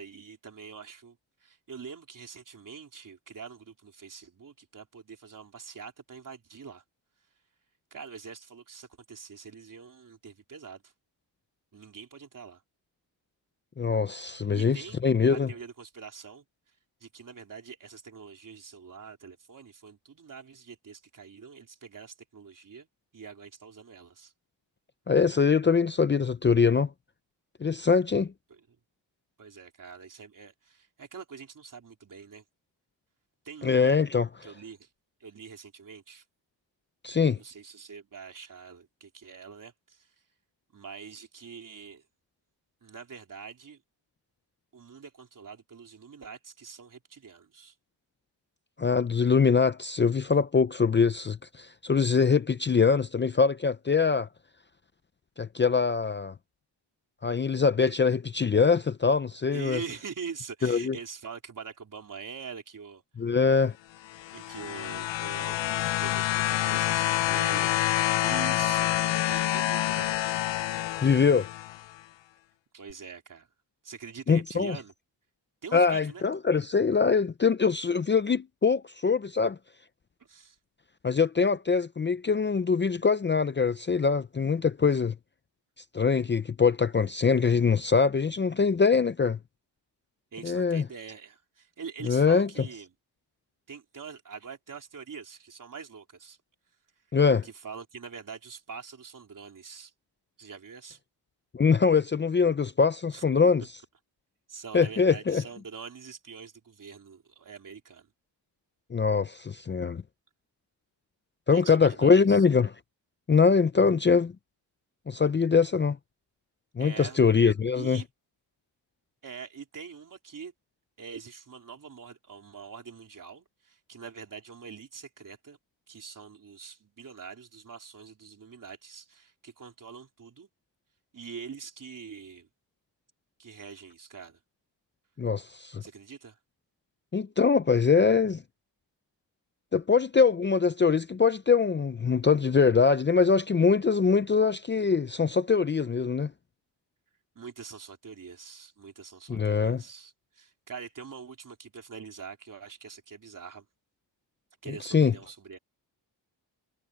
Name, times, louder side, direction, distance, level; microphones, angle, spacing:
voice 1, 0.0-6.8 7.9-10.9 11.7-12.6 14.5-15.0 15.3-16.4 17.0-22.9 23.1-24.3 28.5-28.6 29.4-32.4 33.4-34.0 34.4-34.9 35.2-36.2 37.3-40.1 40.7-42.0 42.8-43.8 44.7-47.8 57.8-57.9 59.5-63.0 63.3-63.4 64.3-67.7 68.2-70.1 72.7-73.5 73.8-74.9 75.6-76.2 80.2-80.6 90.3-93.0 93.7-96.4 97.4-99.9 100.4-101.0 103.1-103.4 104.5-108.1 111.5-112.4 116.8-117.2 117.8-118.1 119.2-120.5 121.0-125.6 125.9-130.5 131.1-132.5 133.4-134.4 135.8-136.4 147.4-153.7 154.6-155.6, right 6 dB, 45° right, 3.9 m, -44 dB
voice 2, 13.8-14.8 15.0-15.5 25.1-26.9 27.6-28.3 33.6-34.3 37.0-37.4 48.8-54.3 55.4-56.3 57.2-59.8 60.6-61.0 63.2-63.7 71.0-71.5 74.3-74.8 75.7-79.6 81.0-85.1 85.9-89.4 90.4-90.8 92.1-92.5 97.1-97.5 101.5-103.6 104.7-105.4 108.9-110.0 111.5-112.7 113.3-114.3 115.1-116.0 116.8-118.0 135.2-135.8 137.1-138.4 139.7-146.3 149.3-149.8 154.9-155.1, left 5 dB, 25° left, 0.5 m, -23 dB
sound 1, 64.1-71.8 72.9-73.0, left 14 dB, 80° left, 0.6 m, -27 dB
wide cardioid pair, 150°, 44 cm